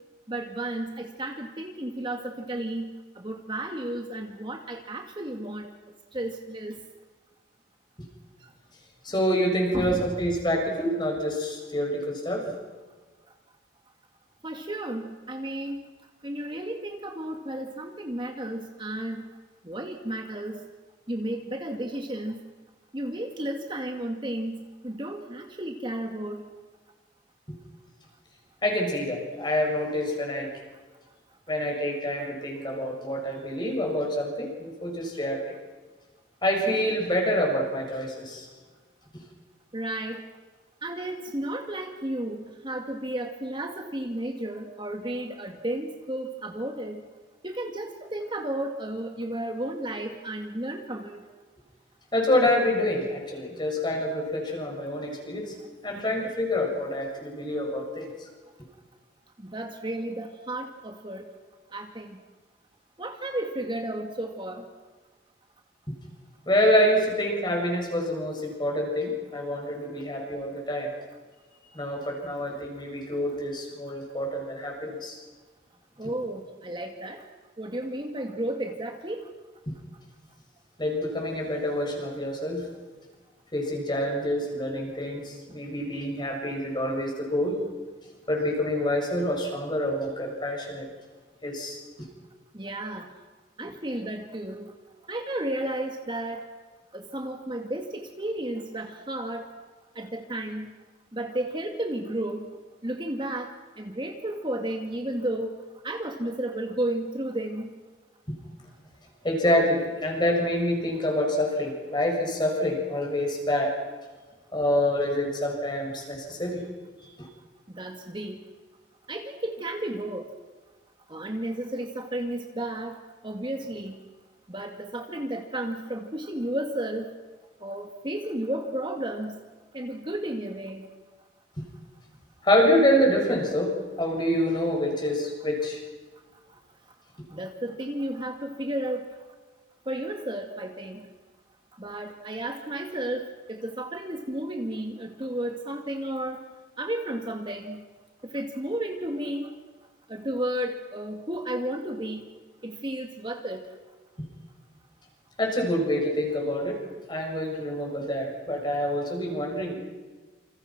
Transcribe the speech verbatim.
But once I started thinking philosophically about values and what I actually want, stress less. So you think philosophy is practical, not just theoretical stuff? For sure. I mean, when you really think about whether something matters and why it matters, you make better decisions. You waste less time on things you don't actually care about. I can see that. I have noticed when I when I take time to think about what I believe about something before just reacting, I feel better about my choices. Right. And it's not like you have to be a philosophy major or read a dense books about it. You can just think about uh, your own life and learn from it. That's what I've been doing actually, just kind of reflection on my own experience and trying to figure out what I actually believe about things. That's really the heart of it, I think. What have you figured out so far? Well, I used to think happiness was the most important thing. I wanted to be happy all the time. Now, but now I think maybe growth is more important than happiness. Oh, I like that. What do you mean by growth exactly? Like becoming a better version of yourself, facing challenges, learning things, maybe being happy isn't always the goal, but becoming wiser or stronger or more compassionate is. Yeah, I feel that too. I have realized that uh, some of my best experiences were hard at the time, but they helped me grow. Looking back, I'm grateful for them even though I was miserable going through them. Exactly, and that made me think about suffering. Life is suffering, always bad, or is it sometimes necessary? That's deep. I think it can be both. Unnecessary suffering is bad, obviously, but the suffering that comes from pushing yourself or facing your problems can be good in a way. How do you tell the difference though? How do you know which is which? That's the thing you have to figure out for yourself, I think. But I ask myself if the suffering is moving me uh, towards something or away from something. If it's moving to me uh, toward uh, who I want to be, it feels worth it. That's a good way to think about it. I'm going to remember that, but I have also been wondering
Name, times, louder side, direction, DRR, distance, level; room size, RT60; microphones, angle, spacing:
voice 1, 0.3-5.7 6.1-6.8 8.4-8.5 9.7-10.1 14.4-15.8 16.2-19.2 19.6-20.6 21.1-22.4 22.9-26.5 39.7-40.2 40.8-47.0 47.4-51.2 59.4-61.3 61.7-62.2 63.0-64.6 76.0-77.3 77.6-79.3 92.5-93.1 93.6-94.7 95.1-96.4 96.9-99.5 100.0-100.7 101.1-102.5 102.8-103.5 103.8-105.6 105.8-107.7 117.7-118.4 119.1-120.3 121.1-123.0 123.2-124.0 124.5-127.1 127.6-129.4 129.7-130.9 136.5-136.6 137.3-139.1 139.9-141.1 141.8-146.4 146.8-147.8 148.2-149.5 150.1-152.3 152.6-153.7, right 1 dB, 25° right, 3 dB, 2.2 m, -33 dB
voice 2, 9.0-12.5 27.5-27.6 28.6-30.5 31.5-35.4 36.4-38.5 52.1-55.6 55.8-58.3 65.9-66.0 66.5-70.9 71.7-75.2 79.7-79.8 80.8-82.7 83.5-87.6 88.3-90.9 91.4-91.8 109.2-113.8 114.5-116.6 117.0-117.3 132.4-135.8 155.4-156.8 157.1-159.7, left 1 dB, 25° left, 1 dB, 7.2 m, -27 dB
29.0 x 28.0 x 6.1 m, 1.4 s
head